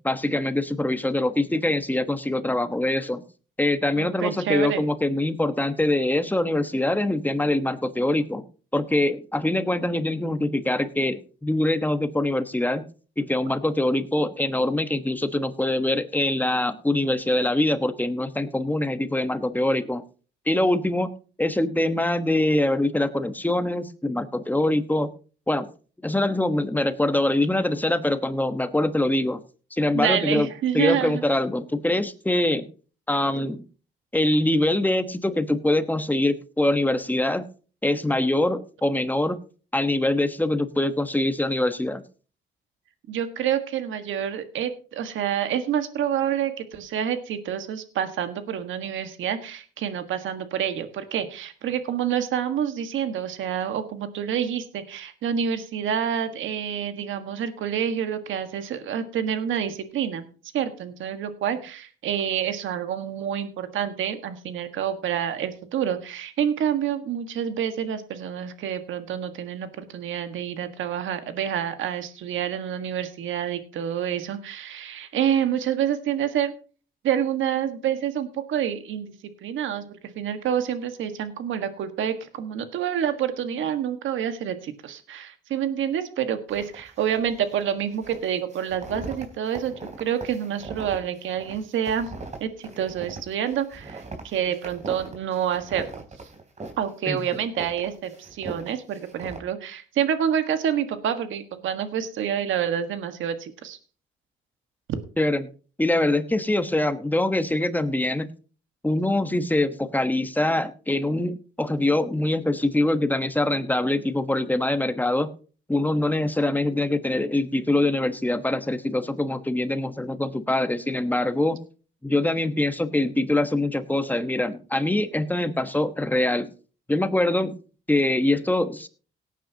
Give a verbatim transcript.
básicamente supervisor de logística y enseguida consigo trabajo de eso. Eh, también otra Qué cosa que veo chévere. como que muy importante de eso, de la universidad, es el tema del marco teórico, porque a fin de cuentas yo tengo que justificar que duré tanto tiempo en la universidad y que es un marco teórico enorme que incluso tú no puedes ver en la universidad de la vida, porque no es tan común ese tipo de marco teórico. Y lo último es el tema de haber visto las conexiones, el marco teórico. Bueno, eso es lo que me, me recuerdo ahora. Y dije una tercera, pero cuando me acuerdo te lo digo. Sin embargo, te quiero, Dale. te quiero preguntar algo. ¿Tú crees que am, el nivel de éxito que tú puedes conseguir por la universidad es mayor o menor al nivel de éxito que tú puedes conseguir en la universidad? Yo creo que el mayor, e- o sea, es más probable que tú seas exitoso pasando por una universidad que no pasando por ello. ¿Por qué? Porque como lo estábamos diciendo, o sea, o como tú lo dijiste, la universidad, eh, digamos, el colegio lo que hace es eh, tener una disciplina, ¿cierto? Entonces, lo cual eh, es algo muy importante al fin y al cabo para el futuro. En cambio, muchas veces las personas que de pronto no tienen la oportunidad de ir a trabajar, ve, a, a estudiar en una universidad y todo eso, eh, muchas veces tiende a ser de algunas veces un poco de indisciplinados, porque al fin y al cabo siempre se echan como la culpa de que como no tuve la oportunidad, nunca voy a ser exitoso. ¿Sí me entiendes? Pero pues obviamente por lo mismo que te digo, por las bases y todo eso, yo creo que es más probable que alguien sea exitoso estudiando que de pronto no hacerlo. Aunque obviamente hay excepciones, porque por ejemplo, siempre pongo el caso de mi papá, porque mi papá no fue a estudiar y la verdad es demasiado exitoso. Chévere. Y la verdad es que sí, o sea, tengo que decir que también uno si se focaliza en un objetivo muy específico que también sea rentable, tipo por el tema de mercado, uno no necesariamente tiene que tener el título de universidad para ser exitoso como tú bien demostraste con tu padre. Sin embargo, yo también pienso que el título hace muchas cosas. Mira, a mí esto me pasó real. Yo me acuerdo que, y esto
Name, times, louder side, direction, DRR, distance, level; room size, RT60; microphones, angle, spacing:
voice 1, 0.0-3.2 3.6-8.4 8.7-12.8 13.2-20.0 20.5-21.1 21.4-25.1 25.5-25.7 26.0-29.4 29.7-30.5 30.7-32.7 33.1-33.6 34.1-37.4 37.8-39.4 39.7-42.0 97.1-97.2 105.2-105.5 105.8-108.3 108.8-115.3 115.7-121.6 122.0-126.5 126.9-127.5 127.9-128.9, left 1 dB, 10° left, 9 dB, 1.2 m, -24 dB
voice 2, 4.0-4.8 29.9-31.2 43.1-60.3 60.5-76.5 77.0-79.2 79.4-92.1 92.4-95.9 96.8-103.8, right 9 dB, 75° right, 9 dB, 1.6 m, -28 dB
sound 1, 86.5-87.6 87.9-96.9 97.2-99.4, right 3 dB, 35° right, 3.5 m, -40 dB
18.0 x 9.2 x 2.9 m, 0.38 s
cardioid pair, 90°, 20 cm